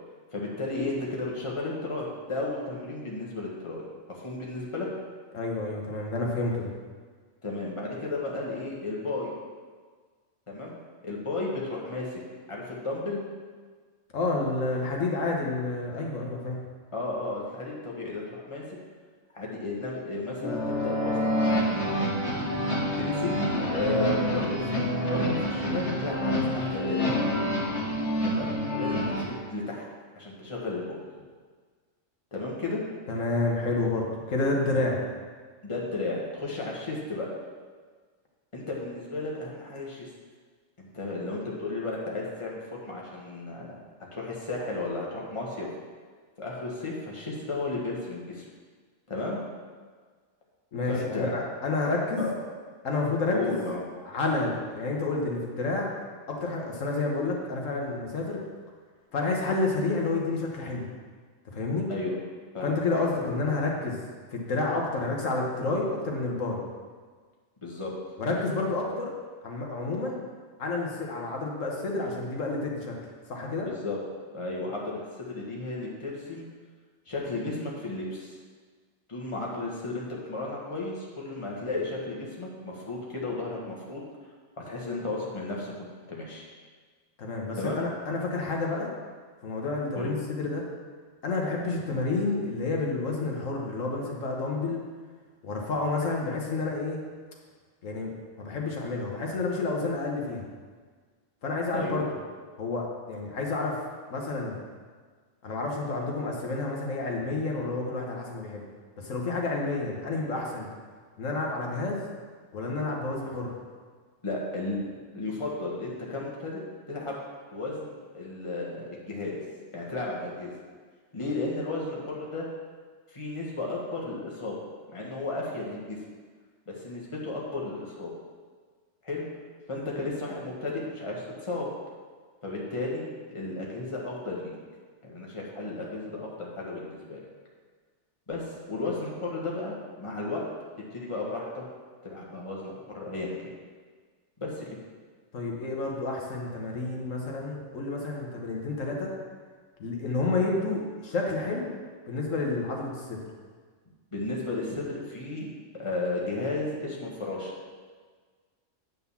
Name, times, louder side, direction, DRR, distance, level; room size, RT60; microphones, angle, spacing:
voice 1, 0.3-3.8 4.1-4.9 7.4-9.3 10.5-10.8 11.0-12.2 12.5-13.2 16.9-18.6 19.3-21.9 23.0-23.3 23.6-27.0 28.2-29.9 30.1-31.0 32.3-32.8 35.6-37.3 38.5-40.1 40.8-43.8 44.1-45.7 46.4-48.4 49.1-49.4 50.9-51.4 52.2-52.3 53.3-53.8 61.9-62.1 62.5-63.1 67.6-67.9 73.6-74.0 74.3-75.0 75.3-76.5 77.1-78.4 79.1-84.0 84.6-86.5 87.6-87.9 89.9-90.1 101.7-102.1 114.2-114.8 115.1-116.6 116.9-117.1 117.5-119.4 119.7-120.5 121.1-122.5 123.1-124.6 124.9-126.0 126.7-128.1 129.0-129.3 129.7-131.7 132.4-134.5 135.0-137.2 138.3-140.4 140.9-141.6 142.0-143.3 144.4-144.7 154.1-155.5 155.8-157.5, left 2 dB, 25° left, -3 dB, 1.5 m, -33 dB
voice 2, 5.3-6.7 14.1-16.6 33.1-35.0 50.7-52.3 52.8-53.5 54.1-55.9 56.3-58.4 59.1-60.9 61.5-61.9 62.6-64.0 64.3-66.6 68.2-69.1 69.4-70.2 70.6-73.0 73.3-73.7 87.2-88.9 89.4-90.6 91.2-94.8 95.4-97.0 97.8-98.1 98.4-100.4 101.4-102.0 102.6-103.8 104.1-104.6 105.4-108.6 109.0-110.7 111.2-112.0 112.5-113.5 145.3-149.1 149.8-151.7 152.1-153.2, left 3 dB, 85° left, -1 dB, 1.6 m, -29 dB
sound 1, 20.4-29.2, equal, 65° left, 2.3 m, -27 dB
9.3 x 4.0 x 7.0 m, 1.5 s
omnidirectional pair, 1.3 m